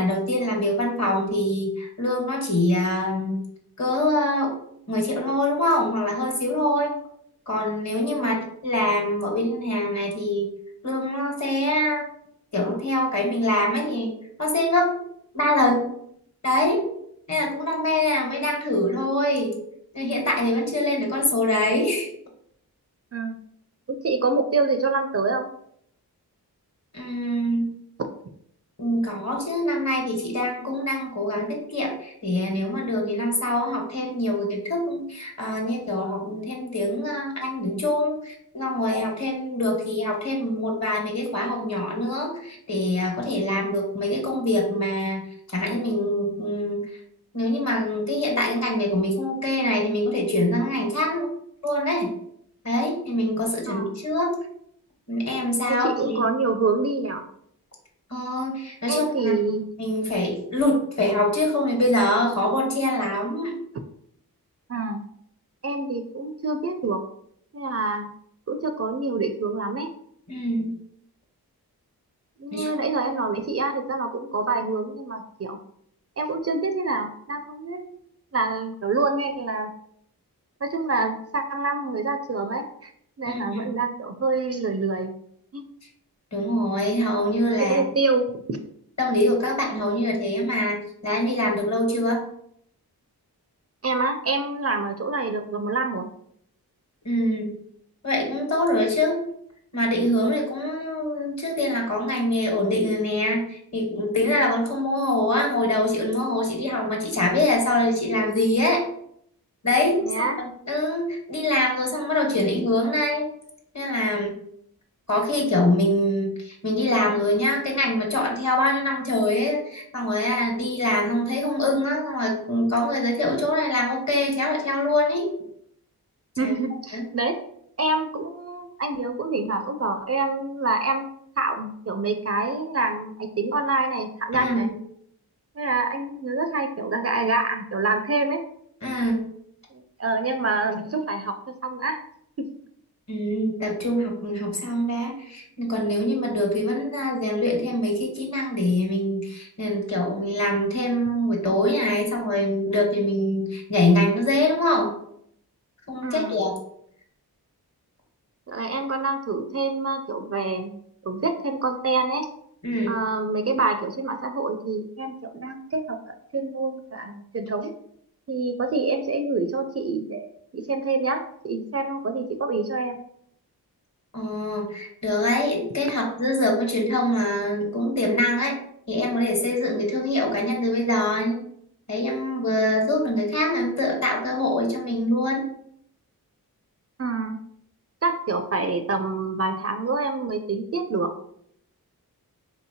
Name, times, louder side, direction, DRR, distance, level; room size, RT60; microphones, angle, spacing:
voice 1, 0.0-3.4 3.8-4.5 4.9-6.9 7.5-10.5 10.8-12.1 12.5-14.1 14.4-14.9 15.3-15.9 16.4-16.8 17.3-19.6 19.9-22.1 26.9-27.7 28.8-45.2 45.5-46.8 47.3-51.3 51.6-52.1 52.6-54.4 55.1-56.3 58.1-59.3 59.8-63.5 70.3-70.7 72.5-72.7 83.3-83.8 86.3-87.8 89.0-90.8 91.0-92.2 97.0-97.5 98.0-99.2 99.7-108.8 109.6-110.3 110.7-113.2 113.7-114.3 115.1-125.2 126.4-126.5 126.9-127.1 134.3-134.7 138.8-139.2 143.1-154.9 155.9-156.5 162.6-162.9 174.1-178.5 178.9-181.4 181.9-185.4, left 1 dB, 45° left, 2 dB, 1.3 m, -24 dB
voice 2, 23.9-25.5 53.7-54.0 55.7-57.3 58.9-59.7 64.7-65.0 65.6-67.0 67.5-68.1 68.5-69.9 72.4-75.6 76.2-77.8 78.3-79.7 80.6-82.9 83.2-85.1 85.5-85.6 87.7-88.6 93.8-96.1 110.0-110.4 126.4-127.4 127.8-134.7 135.6-138.4 139.7-142.0 142.4-142.5 156.0-156.3 158.5-160.8 161.1-162.3 162.9-166.0 166.3-167.7 168.3-170.3 170.5-173.0 187.0-187.4 188.0-191.1, right 3 dB, 40° right, 6 dB, 0.4 m, -26 dB
4.1 x 2.7 x 2.8 m, 0.67 s
cardioid pair, 45°, 39 cm